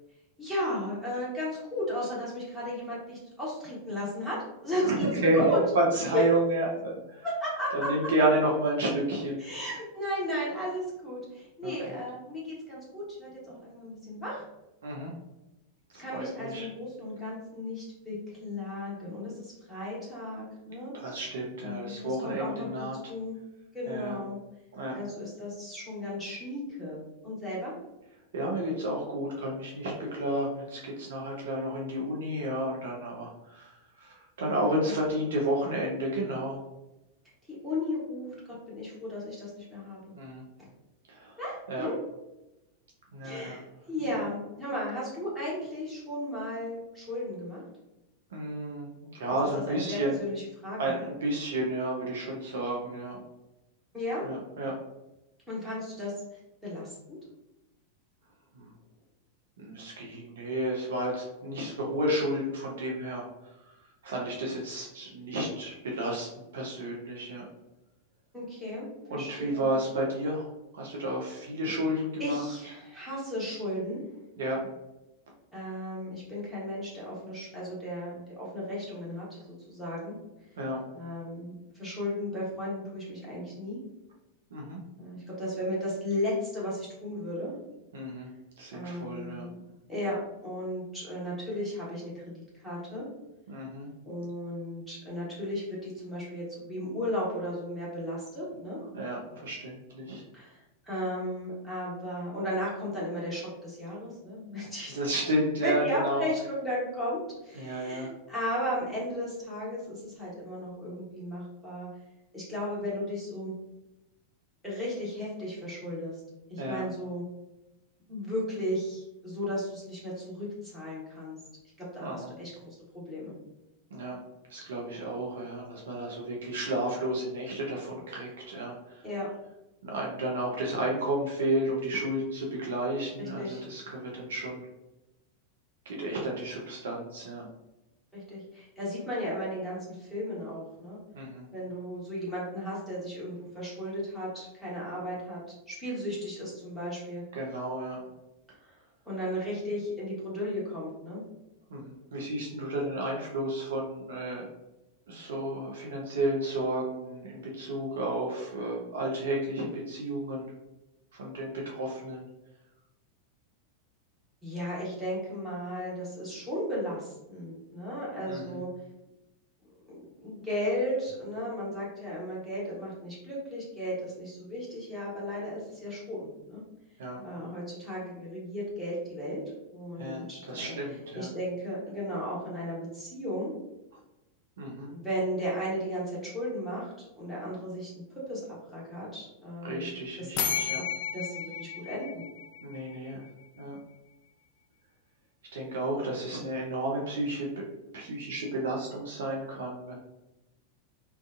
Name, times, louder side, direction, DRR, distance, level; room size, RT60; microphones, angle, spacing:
voice 1, 0.4-5.6 6.1-6.2 7.2-7.9 9.4-14.4 16.0-20.9 21.6-23.4 23.7-24.4 24.9-27.7 34.4-35.0 37.6-40.0 40.6-40.7 41.4-41.9 43.2-43.6 43.9-47.6 49.7-51.0 53.9-54.3 55.5-56.2 56.6-57.2 68.3-69.7 72.2-74.0 75.5-80.2 80.9-83.8 85.0-87.5 88.7-89.6 89.9-93.1 94.0-98.8 100.3-105.0 105.6-111.9 112.3-113.5 114.6-116.2 116.5-117.2 118.1-121.4 121.8-123.3 129.0-129.3 133.2-133.6 138.1-141.0 141.5-145.4 145.7-147.2 148.6-148.8 149.0-151.2 164.4-168.7 169.6-176.6 177.2-179.4 179.7-183.5 184.9-188.0 188.3-190.4 190.7-190.8 191.1-192.2, equal, 5° right, -8 dB, 1.2 m, -35 dB
voice 2, 4.8-5.5 5.7-7.3 7.7-9.4 11.6-12.0 14.8-15.1 15.9-16.7 20.9-23.0 23.9-24.2 24.7-24.9 28.3-36.6 40.1-40.4 41.1-41.3 41.7-41.9 43.1-43.6 48.3-50.1 50.8-53.2 54.2-54.7 58.5-58.7 59.6-63.3 64.0-67.4 69.1-70.5 70.7-72.4 74.4-74.6 80.6-80.8 84.5-84.8 87.9-88.3 88.6-89.5 93.5-93.9 98.9-100.2 105.0-106.3 107.6-108.1 116.6-116.8 122.0-122.3 123.9-124.2 124.5-129.0 129.8-134.6 135.9-137.4 141.1-141.5 147.3-148.0 151.7-154.4 155.1-160.4 161.1-162.2 168.3-168.6 177.0-177.2 180.0-181.3 184.6-184.9 189.6-190.8 192.6-193.2 193.6-193.8 195.5-197.5 197.9-200.0, right 1 dB, 60° right, -2 dB, 0.5 m, -31 dB
sound 1, 190.4-193.1, left 7 dB, 45° left, 0.4 m, -33 dB
2.4 x 2.2 x 2.5 m, 0.95 s
figure-of-eight pair, 90°, 0 cm